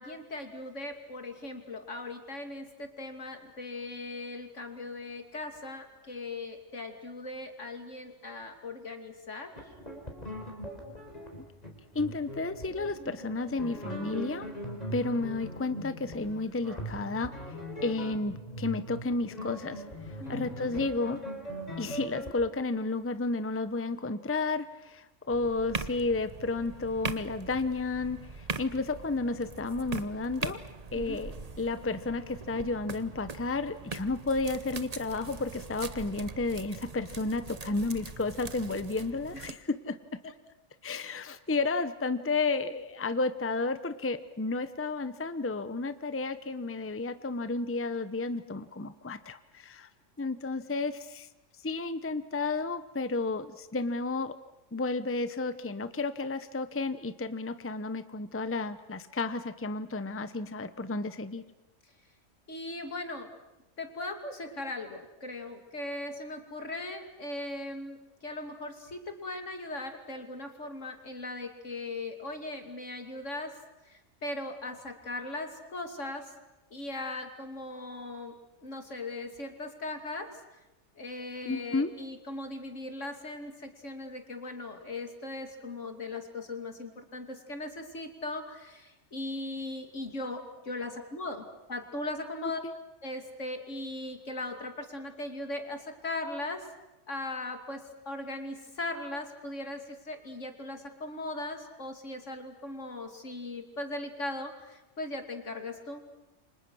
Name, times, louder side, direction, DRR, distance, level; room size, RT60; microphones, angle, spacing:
voice 1, 0.0-9.5 20.2-20.9 30.9-31.2 39.3-39.6 62.5-63.3 63.8-73.5 73.8-76.3 76.7-78.4 78.6-80.6 81.0-92.6 93.0-96.7 97.1-106.0, left 2 dB, 75° left, 5 dB, 3.0 m, -39 dB
sound 1, 9.5-22.3, equal, 30° left, 4.5 m, -40 dB
voice 2, 11.9-14.5 14.9-17.4 17.8-19.8 20.3-21.2 21.8-30.6 30.9-31.3 31.6-40.0 40.2-40.3 40.8-49.9 50.2-51.3 51.6-54.3 54.7-61.4 81.4-81.9 92.6-92.7, left 3 dB, 10° left, 12 dB, 0.8 m, -32 dB
sound 2, 25.3-39.5, right 4 dB, 35° right, 1.0 m, -41 dB
29.0 x 25.5 x 6.4 m, 0.97 s
omnidirectional pair, 1.3 m